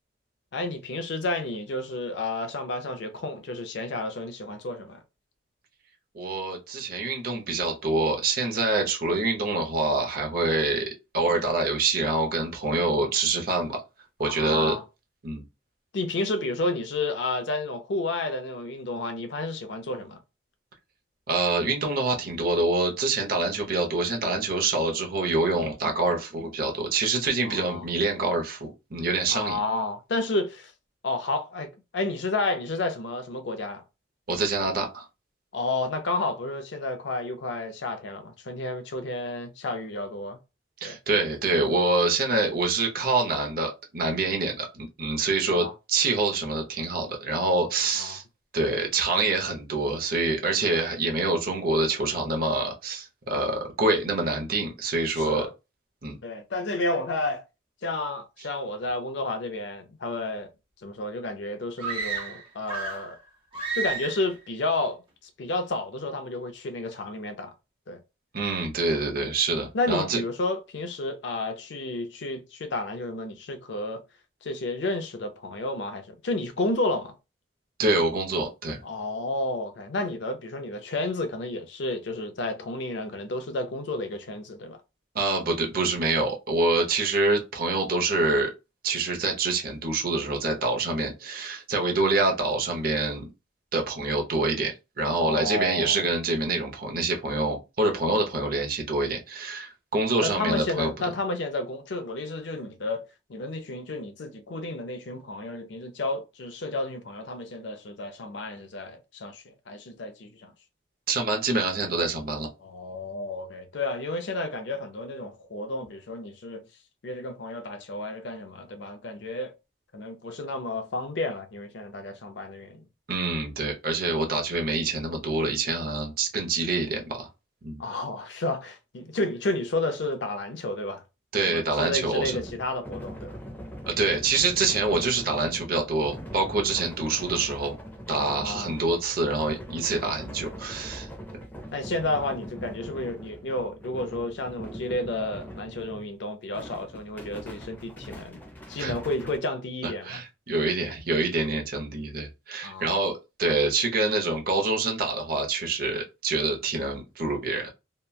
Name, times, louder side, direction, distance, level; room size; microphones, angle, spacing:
voice 1, 0.5-5.0 14.2-14.8 15.9-20.2 27.4-27.9 29.3-30.7 31.0-33.8 35.5-40.4 40.8-41.0 45.5-45.7 47.9-48.2 55.1-55.5 56.2-57.4 57.8-60.5 60.8-63.2 63.7-65.0 65.4-67.5 67.9-68.0 69.7-74.0 74.4-77.2 78.8-84.8 95.1-96.1 100.2-103.0 103.3-110.5 112.6-116.7 117.0-119.5 119.9-122.8 127.8-131.0 131.5-133.4 138.2-138.7 141.7-148.4 148.7-150.2 152.6-153.0, left 2 dB, 65° left, 0.5 m, -31 dB
voice 2, 6.1-10.9 11.1-13.8 14.2-14.7 15.2-15.4 21.3-29.6 34.3-35.0 40.8-48.2 48.5-55.5 56.0-56.2 68.3-70.2 77.8-78.8 85.1-88.5 88.8-93.3 93.7-100.9 111.1-112.5 123.1-127.3 127.6-127.8 131.3-132.4 133.9-137.8 138.1-141.1 148.8-148.9 149.8-157.7, right 3 dB, 50° right, 0.7 m, -26 dB
sound 1, 61.8-63.1 63.5-64.3, right 5 dB, 30° right, 0.9 m, -31 dB
sound 2, 131.9-146.2 146.5-149.4, equal, 10° left, 0.5 m, -42 dB
2.9 x 2.2 x 2.2 m
head